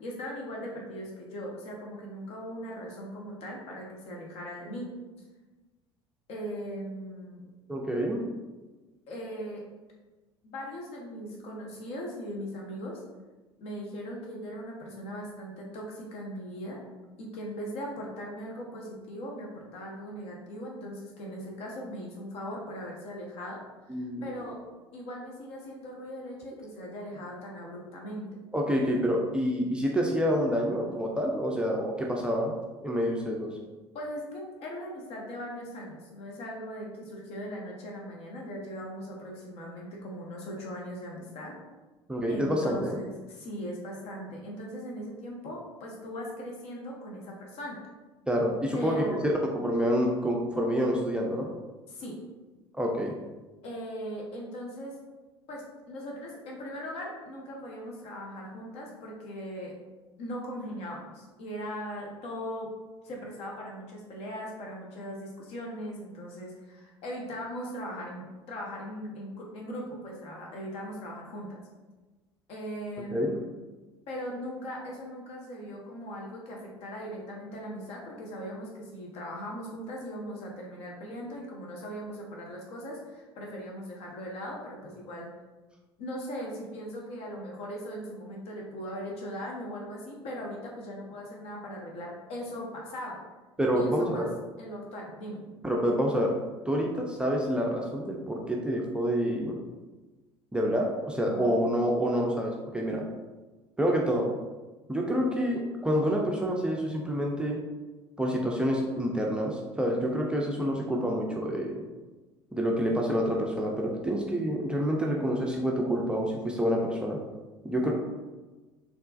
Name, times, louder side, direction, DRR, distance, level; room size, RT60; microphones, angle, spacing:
voice 1, 0.0-4.9 6.3-7.5 9.1-9.6 10.4-13.0 13.6-16.8 17.2-23.6 24.0-24.6 24.9-28.4 33.9-41.5 42.3-47.8 48.7-49.2 51.9-52.2 53.6-55.0 55.5-59.8 60.2-62.7 63.0-71.6 72.5-73.4 74.1-85.3 86.0-93.2 93.7-94.3 94.6-95.6 101.2-101.6, equal, 50° left, -1 dB, 0.9 m, -39 dB
voice 2, 7.7-8.2 23.9-24.2 28.5-32.5 32.8-33.5 42.1-43.0 48.3-51.5 52.7-53.1 73.1-73.3 93.6-94.3 95.6-99.6 100.5-103.0 103.8-104.3 104.9-107.6 108.2-111.8 112.5-117.2 117.6-117.9, equal, 5° right, -1 dB, 0.5 m, -28 dB
4.4 x 2.9 x 2.4 m, 1.2 s
figure-of-eight pair, 65°, 14 cm